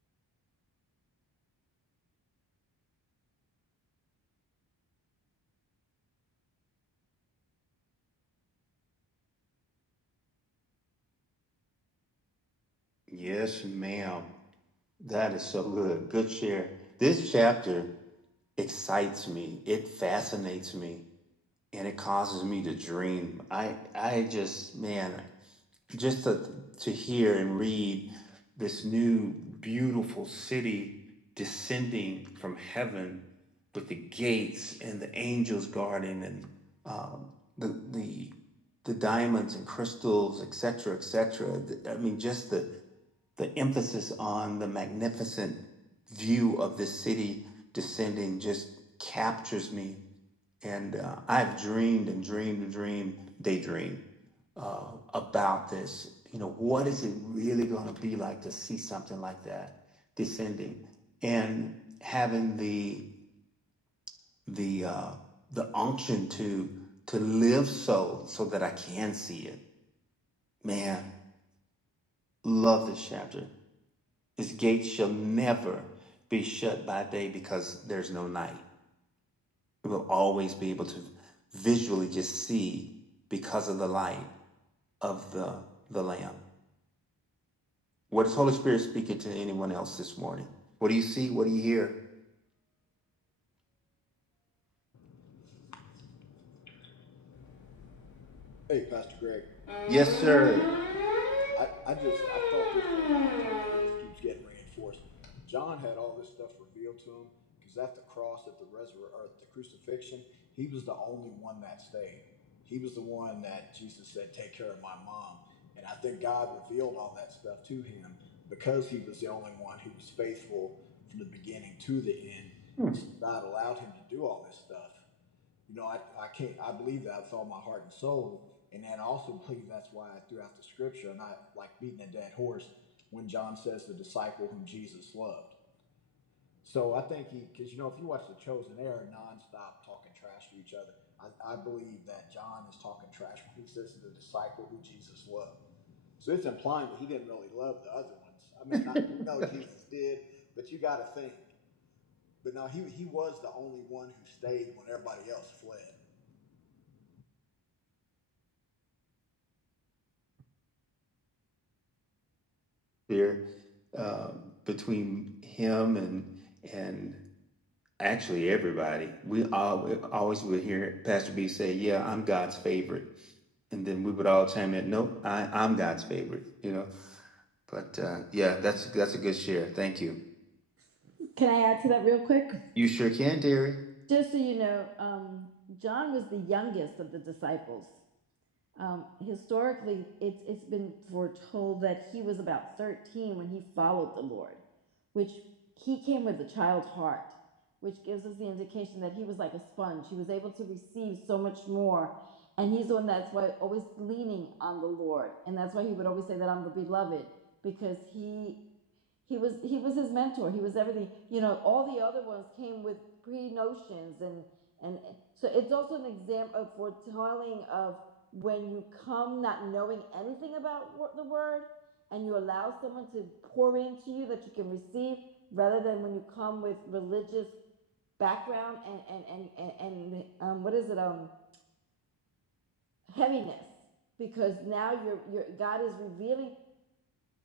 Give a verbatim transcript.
Yes, ma'am. That is so good. Good share. This chapter excites me. It fascinates me. And it causes me to dream. I I just, man, just to, to hear and read this new beautiful city descending from heaven with the gates and the angels guarding and um, the the the diamonds and crystals, et cetera, et cetera. I mean, just the the emphasis on the magnificent view of this city descending just captures me. And uh, I've dreamed and dreamed and dreamed, daydreamed uh, about this. You know, what is it really going to be like to see something like that descending, and having the the uh, the unction to to live so so that I can see it. Man, love this chapter. His gates shall never be shut by day because there's no night. We'll always be able to visually just see because of the light of the, the Lamb. What is Holy Spirit speaking to anyone else this morning? What do you see? What do you hear? Hey, Pastor Greg. Yes, sir. I, I just, I thought this keeps getting reinforced. John had all this stuff revealed to him because at the cross, at the resurrection, or at the crucifixion, he was the only one that stayed. He was the one that Jesus said, take care of my mom. And I think God revealed all that stuff to him because he was the only one who was faithful from the beginning to the end. Hmm. So God allowed him to do all this stuff. You know, I, I can't, I believe that with all my heart and soul. And then I also believe that's why throughout the scripture, I'm not like beating a dead horse when John says the disciple whom Jesus loved. So I think he, because, you know, if you watch The Chosen, they are nonstop talking trash to each other. I, I believe that John is talking trash when he says the disciple who Jesus loved. So it's implying that he didn't really love the other ones. I mean, I know Jesus did, but you got to think. But no, he, he was the only one who stayed when everybody else fled. There, uh, between him and and actually everybody, we all we always would hear Pastor B say, "Yeah, I'm God's favorite," and then we would all chime in, "Nope, I, I'm God's favorite," you know. But uh, yeah, that's that's a good share. Thank you. Can I add to that real quick? You sure can, Terry. Just so you know, um, John was the youngest of the disciples. Um, historically, it's, it's been foretold that he was about thirteen when he followed the Lord, which he came with a child's heart, which gives us the indication that he was like a sponge. He was able to receive so much more, and he's the one that's why always leaning on the Lord, and that's why he would always say that I'm the beloved, because he he was he was his mentor. He was everything. You know, all the other ones came with pre-notions, and and so it's also an example of foretelling of when you come not knowing anything about the word and you allow someone to pour into you that you can receive, rather than when you come with religious background and and and and, and um, what is it um heaviness, because now you're you're God is revealing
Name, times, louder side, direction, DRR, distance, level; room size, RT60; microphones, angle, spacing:
voice 1, 13.1-14.3 15.0-16.7 17.0-17.9 18.6-21.0 21.7-25.2 25.9-28.3 28.6-30.9 31.4-33.2 33.7-36.4 36.8-37.2 37.6-38.3 38.8-42.7 43.4-45.5 46.1-47.4 47.7-48.7 49.0-50.0 50.6-53.1 53.4-54.0 54.6-59.7 60.2-60.8 61.2-61.7 62.0-63.0 64.5-65.2 65.5-66.7 67.1-69.6 70.6-71.1 72.4-73.5 74.4-75.8 76.3-78.6 79.8-81.1 81.5-82.9 83.3-84.3 85.0-85.6 85.9-86.4 88.1-90.5 90.8-91.9 99.9-100.7 122.8-123.0 148.7-149.1 149.4-149.5 163.1-163.4 163.9-166.2 166.6-167.2 168.0-173.3 173.7-177.3 177.7-180.2 182.8-183.8, right 1 dB, ahead, 4 dB, 0.9 m, -31 dB
voice 2, 95.0-99.4 99.8-99.9 101.1-105.0 105.3-107.3 107.6-112.2 112.7-125.0 125.7-128.4 128.7-132.7 133.1-135.4 136.6-140.9 141.2-145.6 146.2-149.0 149.3-151.4 152.4-155.9, left 7 dB, 40° left, 8 dB, 0.5 m, -39 dB
sound 1, 97.9-98.0 98.4-98.5 99.7-104.0 104.4-104.5 104.7-104.8 105.0-105.3, left 4 dB, 85° left, 2.5 m, -29 dB
voice 3, 181.2-182.6 184.1-185.5 185.8-187.9 188.8-194.5 195.1-195.4 195.8-197.2 197.8-207.3 207.6-208.5 209.3-213.0 213.2-214.4 214.8-218.0 218.3-221.6 222.1-225.2 225.5-227.5 228.2-231.3 233.1-233.6 234.2-236.5, right 7 dB, 35° right, 7 dB, 0.4 m, -32 dB
26.0 x 9.7 x 2.8 m, 0.93 s
wide cardioid pair, 175°, 45 cm